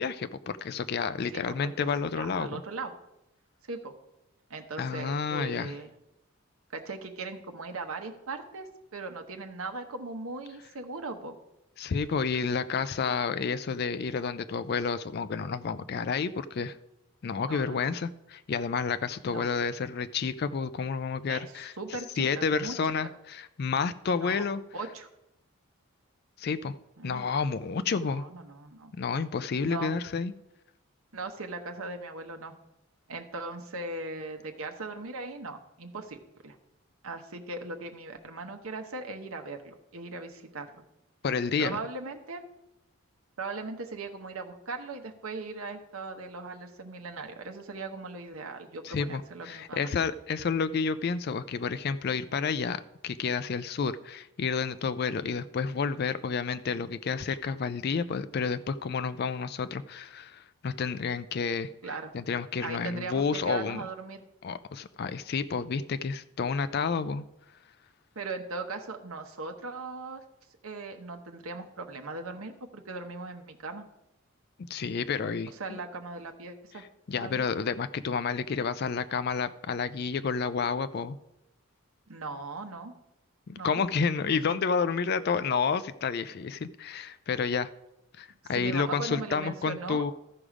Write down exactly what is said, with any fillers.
viaje, pues porque eso queda literalmente va al otro Al lado, otro lado. Sí, pues. pues. Entonces, Ah, ya. eh, ¿cachai? Que quieren como ir a varias partes, pero no tienen nada como muy seguro, pues. Sí, pues y la casa y eso de ir a donde tu abuelo, supongo que no nos vamos a quedar ahí porque no, qué No, no, vergüenza. Y además la casa de tu abuelo no. debe ser re chica, pues ¿cómo nos vamos a quedar Es súper chica, siete muy personas chica. más tu abuelo? No, ocho. Sí, pues. Ujú. No, mucho, pues. No, no, no, no. No, imposible quedarse No, ahí. no, si en la casa de mi abuelo no. Entonces, de quedarse a dormir ahí, no, imposible. Así que lo que mi hermano quiere hacer es ir a verlo, es ir a visitarlo. Por el día. Probablemente, probablemente sería como ir a buscarlo y después ir a esto de los alerces milenarios. Eso sería como lo ideal. Yo Sí, pues. proponérselo a mi papá. Esa, eso es lo que yo pienso, pues que por ejemplo ir para allá, que queda hacia el sur, ir donde tu abuelo y después volver, obviamente lo que queda cerca es Valdivia, pues, pero después cómo nos vamos nosotros, nos tendrían que, Claro, tendríamos que irnos ahí en tendríamos bus que o quedarnos a un, dormir. o- o- ay sí, pues viste que es todo un atado, pues. Pero en todo caso, nosotros eh, no tendríamos problema de dormir, pues porque dormimos en mi cama, Sí, pero o ahí, sea, en la cama de la pieza, ya, pero dormimos. además que tu mamá le quiere pasar la cama a la, a la Guille con la guagua, pues. No, no, ¿Cómo no. que no? ¿Y dónde va a dormir la to- No, sí está difícil, pero ya, Si ahí mi lo mamá cuando me lo consultamos con mencionó, tu...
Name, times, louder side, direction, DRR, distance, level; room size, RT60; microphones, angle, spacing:
voice 1, 0.0-2.6 4.8-5.7 11.8-16.7 17.2-21.7 22.2-24.6 26.4-26.7 27.0-28.2 29.0-30.3 41.2-41.8 48.8-61.7 62.1-63.8 64.4-67.2 74.7-75.5 77.1-81.2 83.5-87.7 88.2-90.1, left 5 dB, 45° left, 12 dB, 0.3 m, -30 dB
voice 2, 1.3-1.9 2.2-2.9 3.7-3.9 4.5-5.9 6.7-11.4 17.4-17.9 19.2-19.5 21.3-22.8 24.1-24.4 24.7-25.1 27.0-27.3 28.0-28.9 29.6-29.9 31.1-32.5 33.1-36.2 36.4-36.6 37.0-40.8 41.6-42.4 43.4-49.9 61.8-62.1 62.6-64.2 68.1-70.2 70.6-73.8 75.5-76.8 77.2-77.4 82.1-82.9 83.6-83.8 84.5-84.6 88.5-90.1, right 3 dB, 75° right, 4 dB, 1.0 m, -39 dB
14.5 x 4.9 x 4.9 m, 0.88 s
head